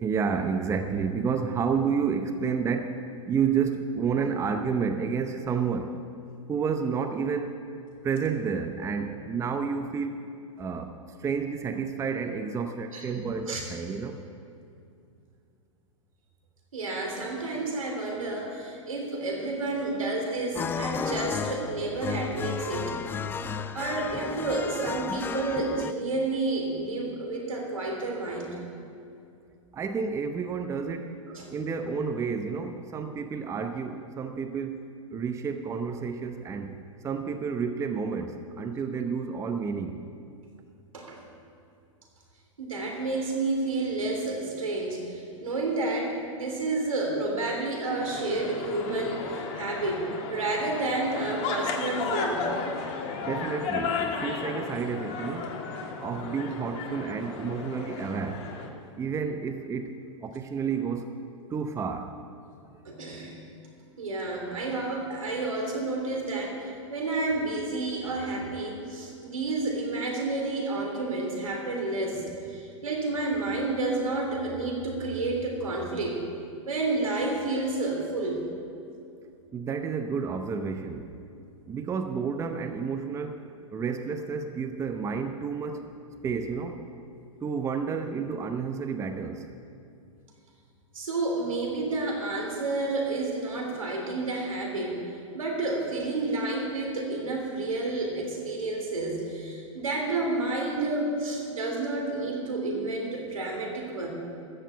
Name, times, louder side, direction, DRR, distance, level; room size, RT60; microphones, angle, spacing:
voice 1, 0.0-3.0 3.3-6.0 6.5-7.6 8.0-10.2 10.6-14.2 23.2-23.4 25.1-25.3 29.7-31.2 31.5-36.8 37.0-40.0 53.2-55.5 56.0-58.5 59.0-61.1 61.5-62.1 72.2-72.3 79.5-81.2 81.7-85.9 86.2-86.8 87.4-89.5, right 6 dB, 15° right, 7 dB, 0.7 m, -30 dB
voice 2, 16.7-22.9 23.3-28.6 31.3-31.6 40.9-41.2 42.6-52.5 62.9-63.4 64.0-76.2 76.7-78.4 90.9-95.0 95.3-104.1, right 2 dB, 85° right, 0 dB, 3.4 m, -30 dB
sound 1, 20.5-25.9, left 6 dB, 15° left, 0.3 m, -33 dB
sound 2, 48.0-58.7, left 4 dB, 40° left, 1.8 m, -34 dB
14.0 x 6.6 x 8.1 m, 2.5 s
hypercardioid pair, 110°, 17 cm